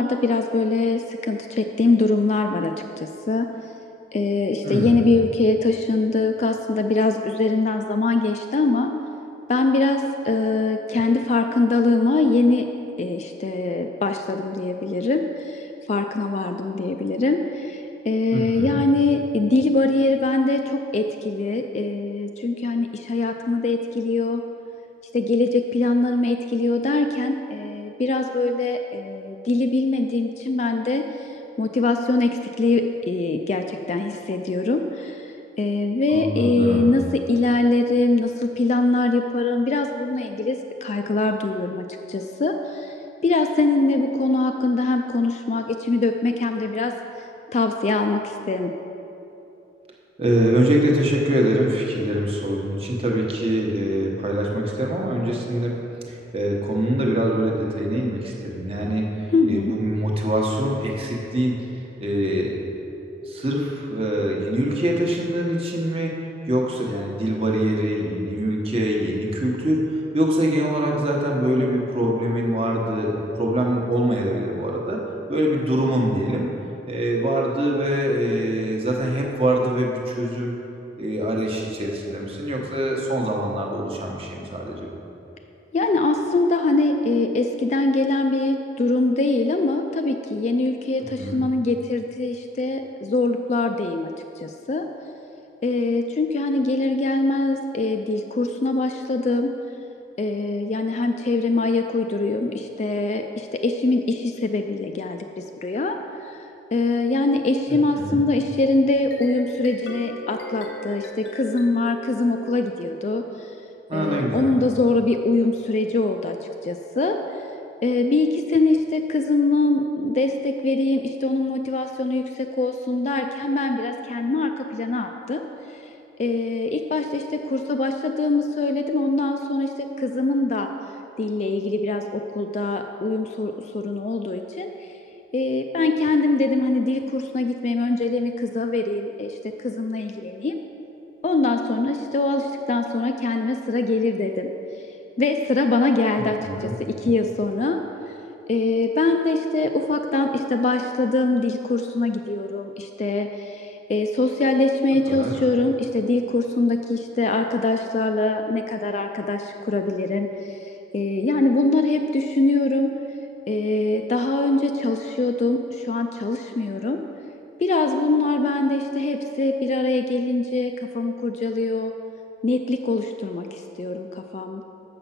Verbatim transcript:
da biraz böyle sıkıntı çektiğim durumlar var açıkçası. Eee, işte Hımm. yeni bir ülkeye taşındık. Aslında biraz üzerinden zaman geçti ama ben biraz, eee, kendi farkındalığıma yeni, eee, işte, başladım diyebilirim. Farkına vardım diyebilirim. Hı Eee, hı. yani dil bariyeri bende çok etkili. Eee, çünkü, hani, iş hayatımı da etkiliyor, işte, gelecek planlarımı etkiliyor derken, eee, biraz böyle, eee, dili bilmediğim için ben de motivasyon eksikliği, iii, gerçekten hissediyorum. Eee, ve, iii, nasıl Anladım. ilerlerim, nasıl planlar yaparım, biraz bununla ilgili s kaygılar duyuyorum açıkçası. Biraz seninle bu konu hakkında hem konuşmak, içimi dökmek hem de biraz tavsiye almak isterim. Eee, öncelikle teşekkür ederim fikirlerimi sorduğun için. Tabii ki, eee, paylaşmak isterim ama öncesinde, eee, konunun da biraz böyle detayına inmek isterim. Yani, Hı eee, bu hı. motivasyon eksikliğin, eee, sırf, eee, yeni ülkeye taşındığın için mi yoksa yani dil bariyeri, yeni ülke, yeni kültür yoksa genel olarak zaten böyle bir problemin vardı, problem olmayabilir bu arada. Böyle bir durumun diyelim, eee, vardı ve, eee, zaten hep vardı ve bir çözüm, eee, arayışı içerisinde misin yoksa son zamanlarda oluşan bir şey mi sadece bu? Yani, aslında, hani, eee, eskiden gelen bir durum değil ama tabii ki yeni ülkeye Hı hı. taşınmanın getirdiği, işte, zorluklar diyeyim açıkçası. Eee, çünkü, hani, gelir gelmez, eee, dil kursuna başladım. Eee, yani, hem çevreme ayak uyduruyorum, işte işte, eşimin işi sebebiyle geldik biz buraya. Eee, yani, Hı eşim hı. aslında iş yerinde uyum sürecini atlattı. İşte, kızım var, kızım okula gidiyordu. A, ne Eee, güzel. onun da zorlu bir uyum süreci oldu açıkçası. Eee, bir iki sene, işte, kızıma destek vereyim, işte, onun motivasyonu yüksek olsun derken ben biraz kendimi arka plana attım. Eee, ilk başta, işte, kursa başladığımı söyledim. Ondan sonra, işte, kızımın da dille ilgili biraz okulda uyum so sorunu olduğu için, eee, ben kendim dedim, hani, dil kursuna gitmeyeyim, önceliğimi kıza vereyim, eee, işte, kızımla ilgileneyim. Ondan sonra, işte, o alıştıktan sonra kendime sıra gelir dedim ve sıra bana geldi Tamam. açıkçası iki yıl sonra. Eee, ben de, işte, ufaktan, işte, başladım, dil kursuna gidiyorum, işte, eee, sosyalleşmeye Süper. çalışıyorum. İşte, dil kursundaki, işte, arkadaşlarla ne kadar arkadaş kurabilirim? Eee, yani, bunları hep düşünüyorum. Eee, daha önce çalışıyordum, şu an çalışmıyorum. Biraz bunlar bende, işte, hepsi bir araya gelince kafamı kurcalıyor. Netlik oluşturmak istiyorum kafamda.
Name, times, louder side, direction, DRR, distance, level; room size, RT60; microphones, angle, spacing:
voice 1, 0.0-3.5 4.1-8.9 9.5-12.7 13.0-24.4 25.1-31.3 31.6-35.3 35.6-43.0 43.2-46.9 47.5-48.7 59.3-59.7 85.7-94.8 95.6-99.5 100.2-106.4 106.7-113.5 113.9-116.4 116.6-117.5 117.8-125.4 126.2-129.7 130.0-130.7 131.2-134.7 135.3-140.6 141.2-144.5 145.2-146.7 147.0-147.8 148.5-160.6 160.9-162.9 163.5-167.0 167.6-171.9 172.4-174.6, left 2 dB, 40° left, 5 dB, 0.3 m, -23 dB
voice 2, 4.6-5.0 18.3-18.8 36.1-36.9 50.2-55.8 56.1-62.6 63.3-66.1 66.5-75.0 75.3-76.5 76.8-80.5 81.0-84.9 91.2-91.4 107.7-108.2 113.9-114.5 146.4-146.7 155.1-155.3, equal, 30° right, -1 dB, 1.0 m, -24 dB
sound 1, 108.9-113.2, equal, 90° left, 1.0 m, -37 dB
6.9 x 6.6 x 5.8 m, 2.9 s
head